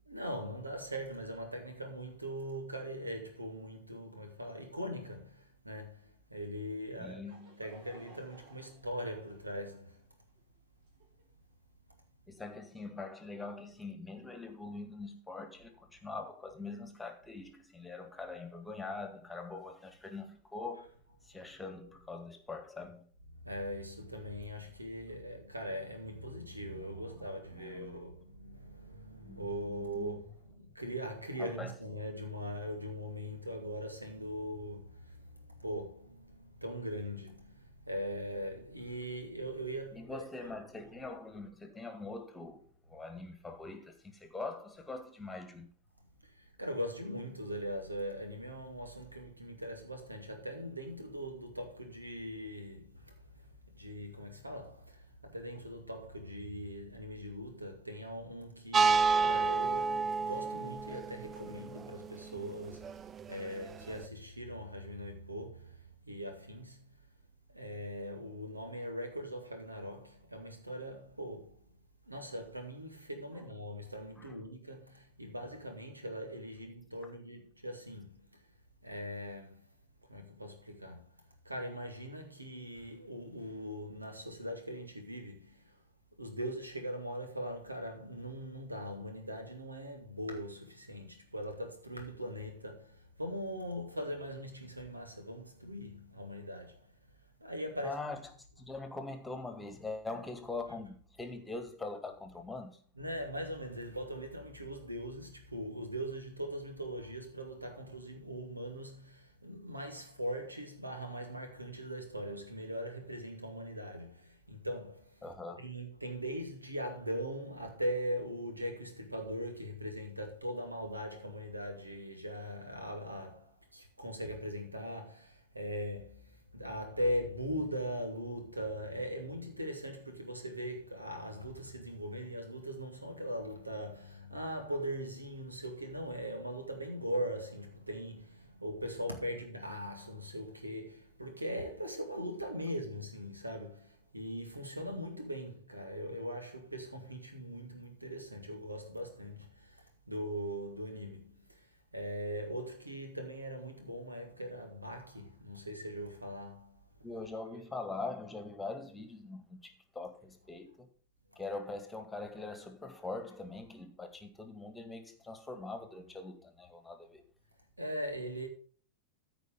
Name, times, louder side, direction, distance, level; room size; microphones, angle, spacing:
voice 1, 0.1-7.2 7.6-10.0 23.4-40.5 46.2-53.5 53.7-65.8 66.1-66.8 67.5-71.6 72.1-78.4 78.8-79.6 80.1-81.1 81.4-85.8 86.2-96.9 97.4-98.0 103.0-115.2 115.6-156.8 167.8-168.5, equal, 85° right, 2.2 m, -40 dB
Laughter / Crowd, 6.9-11.5, right 2 dB, 50° right, 3.1 m, -59 dB
voice 2, 7.0-7.6 12.3-20.9 21.2-23.1 27.0-27.1 27.5-28.0 29.2-30.2 31.4-31.7 39.9-45.7 74.2-74.4 97.8-98.2 98.6-102.8 115.2-115.6 157.0-160.9 161.4-167.2, left 3 dB, 10° left, 1.9 m, -43 dB
sound 1, 58.7-64.0, right 4 dB, 20° right, 0.3 m, -31 dB
14.5 x 5.1 x 5.2 m
figure-of-eight pair, 90°, 0 cm